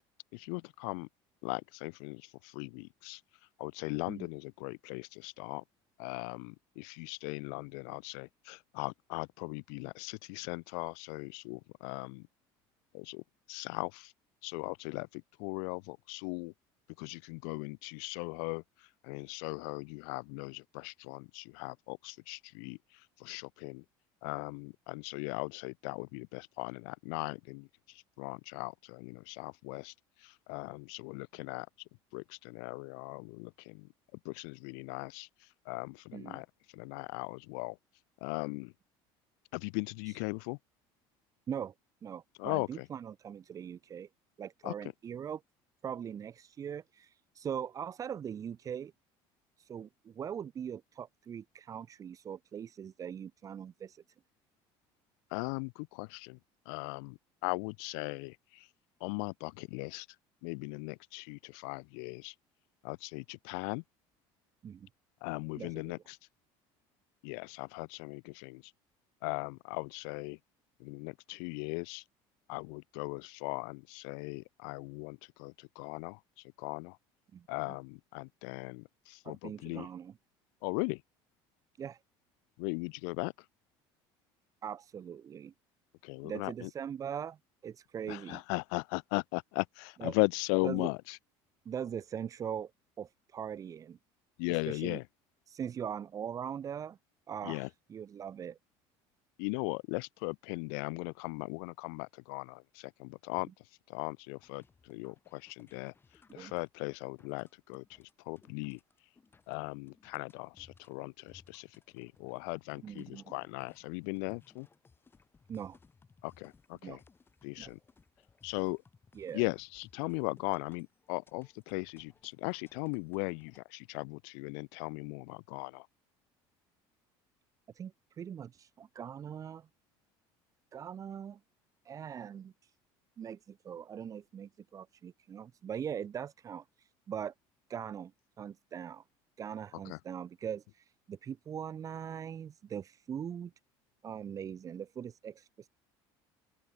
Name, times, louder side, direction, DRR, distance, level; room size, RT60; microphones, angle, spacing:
voice 1, 0.3-1.1 1.4-3.2 3.6-5.6 6.0-12.3 12.9-14.1 14.4-16.5 17.0-23.8 24.2-29.9 30.2-31.7 32.1-35.3 35.7-36.5 36.7-37.8 38.2-38.7 39.5-40.6 42.4-42.9 44.6-44.9 55.3-56.4 56.7-58.7 59.0-60.1 60.4-62.3 62.8-63.8 65.2-66.2 67.2-68.7 69.2-70.4 70.8-72.0 72.5-76.2 76.6-77.0 77.5-79.9 80.6-81.0 82.6-83.3 86.0-86.7 88.1-91.2 94.4-95.0 97.4-97.7 99.4-103.5 103.9-105.9 106.3-108.8 109.5-114.7 116.2-117.0 117.4-117.8 118.4-118.8 119.3-125.9 139.9-140.0, left 40 dB or more, 85° left, 0.4 m, -38 dB
voice 2, 36.1-36.4 40.1-40.2 41.5-41.7 42.0-44.1 44.4-45.4 45.8-48.9 49.6-54.0 64.6-64.9 65.6-65.8 77.3-77.8 79.2-80.1 81.8-82.0 84.6-85.5 86.2-87.4 87.6-88.4 90.0-90.2 90.6-90.9 91.7-92.7 93.0-94.0 94.7-95.0 95.5-97.0 97.3-98.6 106.3-106.5 112.8-113.3 115.5-115.8 116.8-117.0 117.6-117.7 119.1-119.5 127.7-129.7 130.7-131.4 131.8-132.7 133.2-137.3 137.7-138.1 138.4-139.0 139.4-143.5 144.0-145.7, right 8 dB, 30° right, 0.7 m, -41 dB
sound 1, 104.4-123.6, left 4 dB, 20° left, 6.8 m, -64 dB
open air
cardioid pair, 130°, 11 cm